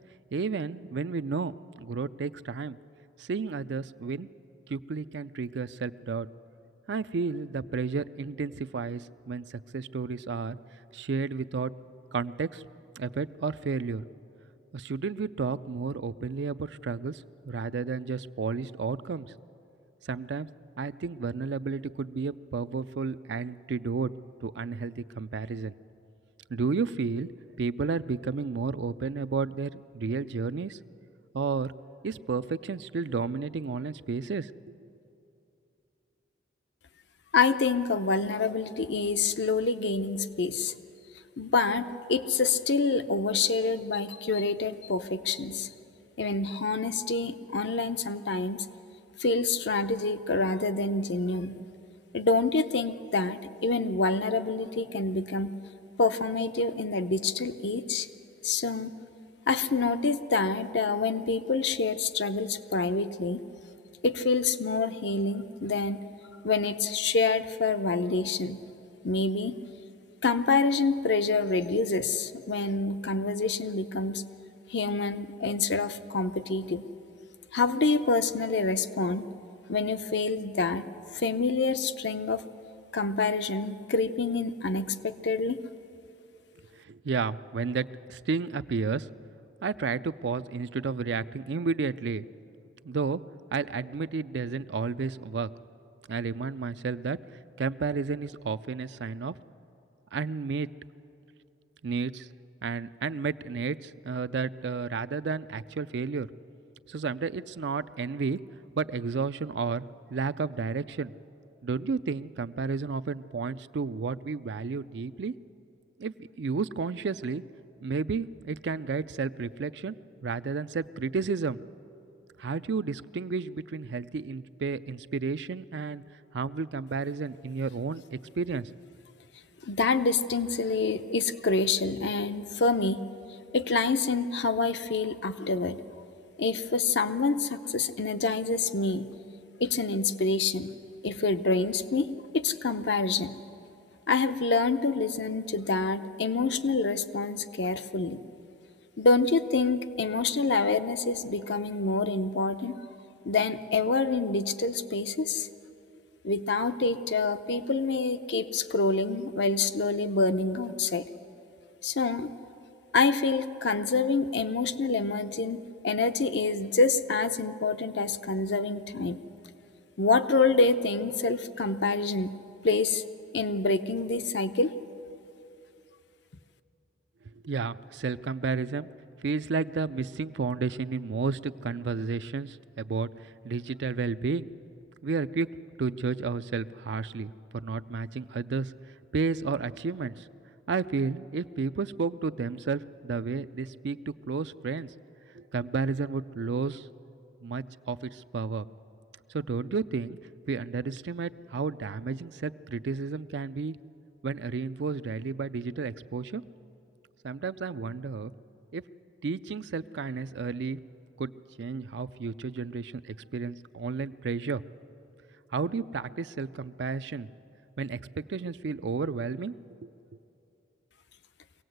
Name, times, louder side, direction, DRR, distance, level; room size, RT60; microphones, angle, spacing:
voice 1, 0.3-2.8 3.2-4.3 4.7-6.3 6.9-10.6 10.9-11.7 12.1-12.6 13.0-14.0 14.7-19.3 20.1-20.5 20.8-24.1 24.4-25.7 26.5-27.3 27.6-30.8 31.3-31.7 32.0-34.8 86.8-89.1 89.6-92.2 92.8-93.2 93.5-95.5 96.1-97.2 97.6-99.3 100.1-100.7 101.8-102.3 102.6-106.3 106.9-108.4 108.8-111.1 111.6-115.3 116.0-117.4 117.8-120.0 120.2-121.6 122.4-126.0 126.3-128.7 177.4-178.9 179.2-184.5 185.0-185.5 185.8-187.3 187.6-188.7 189.1-190.3 190.7-194.9 195.3-196.9 197.4-198.7 199.3-200.2 200.5-203.8 204.2-206.4 207.2-208.3 208.7-208.8 209.2-210.8 211.2-211.3 211.6-214.6 215.5-217.3 217.8-219.5 219.8-219.9, right 4 dB, 70° right, 15 dB, 0.4 m, -32 dB
voice 2, 37.3-40.7 41.4-45.7 46.2-48.7 49.2-51.6 52.1-55.5 56.0-58.1 58.4-58.9 59.5-63.4 64.0-66.0 66.4-68.6 69.0-69.5 70.2-74.2 74.7-76.8 77.5-79.3 79.7-80.9 81.1-82.4 82.9-85.6 129.6-133.0 133.5-135.8 136.4-139.1 139.6-140.7 141.0-143.4 144.1-148.2 149.0-152.7 153.3-155.5 156.2-161.0 161.8-162.3 162.9-165.6 165.8-169.2 170.0-172.3 172.6-173.0 173.3-174.7, left 4 dB, 70° left, 11 dB, 0.7 m, -27 dB
23.5 x 17.5 x 7.9 m, 2.7 s
head